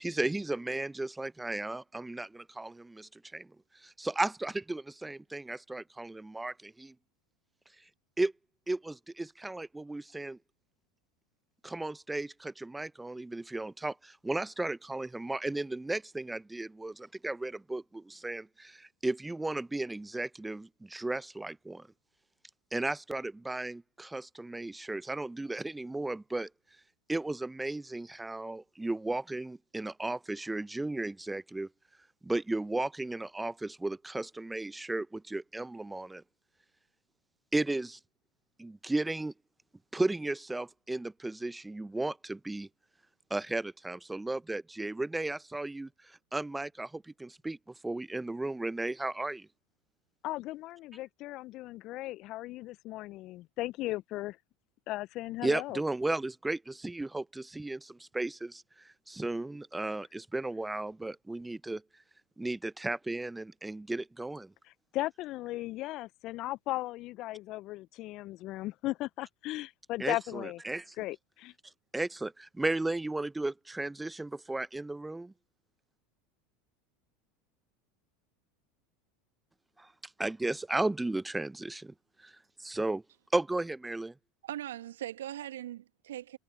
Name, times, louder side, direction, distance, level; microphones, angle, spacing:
voice 1, 0.0-3.5 3.8-6.9 8.2-8.3 8.7-10.4 11.6-21.9 22.7-26.5 27.1-31.7 32.2-36.2 37.5-38.0 38.6-39.3 39.9-42.7 43.3-47.6 47.8-49.5 55.4-61.8 62.4-64.5 70.0-70.9 71.9-75.3 79.8-79.9 80.2-81.9 82.2-82.3 82.6-83.0 83.3-84.1, right 2 dB, 10° right, 0.8 m, -35 dB
voice 2, 50.2-54.4 54.9-55.8 64.9-70.6 71.0-71.5, left 17 dB, 50° left, 0.8 m, -37 dB
voice 3, 84.4-86.4, right 12 dB, 75° right, 1.6 m, -40 dB
hypercardioid pair, 80°, 0 cm